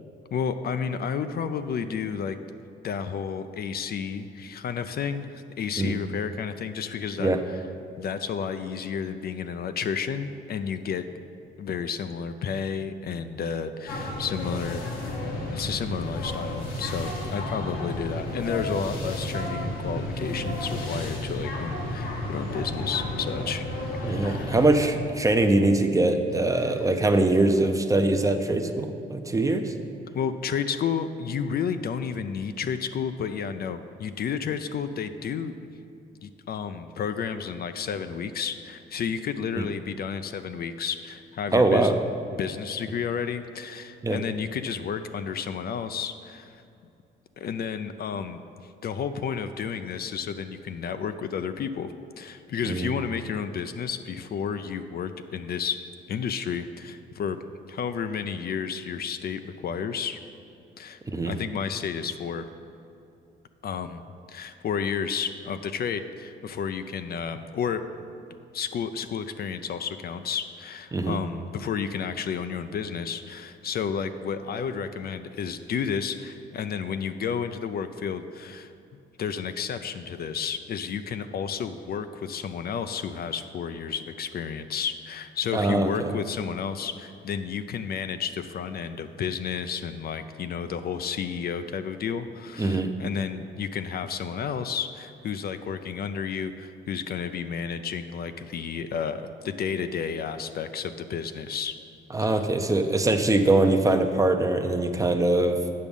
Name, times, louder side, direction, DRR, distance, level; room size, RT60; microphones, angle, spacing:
voice 1, 0.3-2.4 2.8-7.3 8.0-11.0 11.6-14.8 15.5-23.6 24.0-24.6 26.6-26.7 30.1-35.6 36.2-42.0 42.3-46.6 47.4-48.4 48.8-55.8 56.1-57.4 57.7-60.2 60.8-61.0 61.3-62.5 63.6-64.0 64.3-67.8 68.5-78.7 79.2-101.7 102.2-102.4, left 7 dB, 50° left, 9 dB, 0.4 m, -31 dB
sound 1, 13.9-24.8, left 1 dB, 90° left, 1.5 m, -32 dB
voice 2, 24.0-29.7 39.6-39.7 41.5-42.0 44.0-44.2 52.7-52.9 61.1-61.4 70.9-71.2 85.5-86.1 92.6-92.9 102.1-105.6, right 2 dB, 15° right, 6 dB, 0.6 m, -22 dB
8.5 x 6.1 x 5.3 m, 2.6 s
cardioid pair, 90°, 20 cm